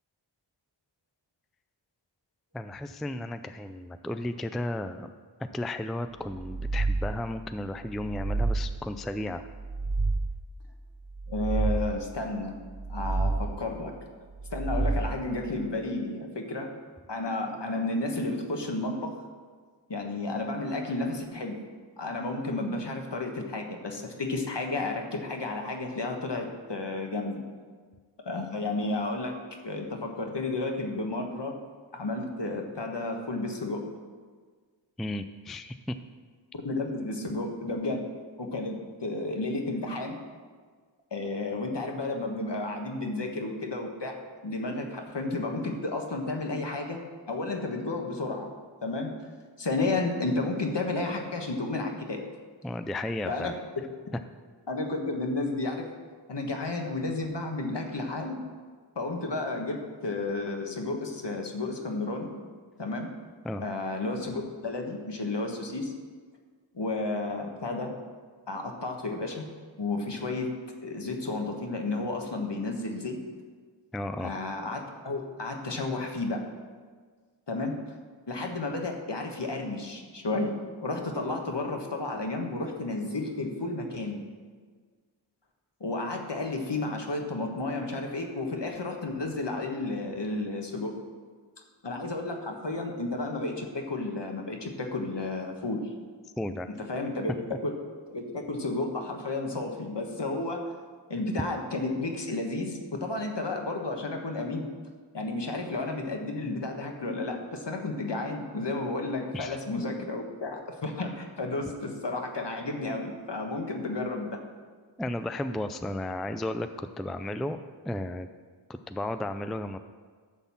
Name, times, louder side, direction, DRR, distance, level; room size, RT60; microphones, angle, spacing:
voice 1, 2.5-5.1 5.4-9.4 35.0-36.0 52.6-53.5 63.4-63.6 73.9-74.3 96.4-96.7 109.3-109.6 115.0-117.6 117.9-118.3 118.7-119.8, left 1 dB, ahead, 9 dB, 0.3 m, -34 dB
sound 1, 6.3-7.4 7.9-9.0 9.5-10.6 11.1-12.2 12.7-13.8 14.3-15.4, right 3 dB, 40° right, 1.2 m, -30 dB
voice 2, 11.3-12.6 12.9-13.9 14.5-16.7 17.1-19.1 19.9-21.6 22.0-27.4 28.2-29.3 29.6-31.6 31.9-33.8 36.5-38.1 38.4-40.2 41.1-44.2 44.4-48.5 48.8-49.1 49.6-52.2 53.3-53.5 54.7-55.9 56.3-58.4 58.9-62.3 62.8-63.1 63.6-65.9 66.7-67.9 68.5-69.4 69.8-70.5 70.8-73.2 74.2-76.4 77.5-77.7 78.3-84.2 85.8-90.9 91.8-95.9 96.8-97.7 98.1-100.7 101.1-104.7 105.1-114.4, left 2 dB, 60° left, 2 dB, 1.4 m, -32 dB
12.0 x 4.1 x 7.1 m, 1.6 s
wide cardioid pair, 50°, 47 cm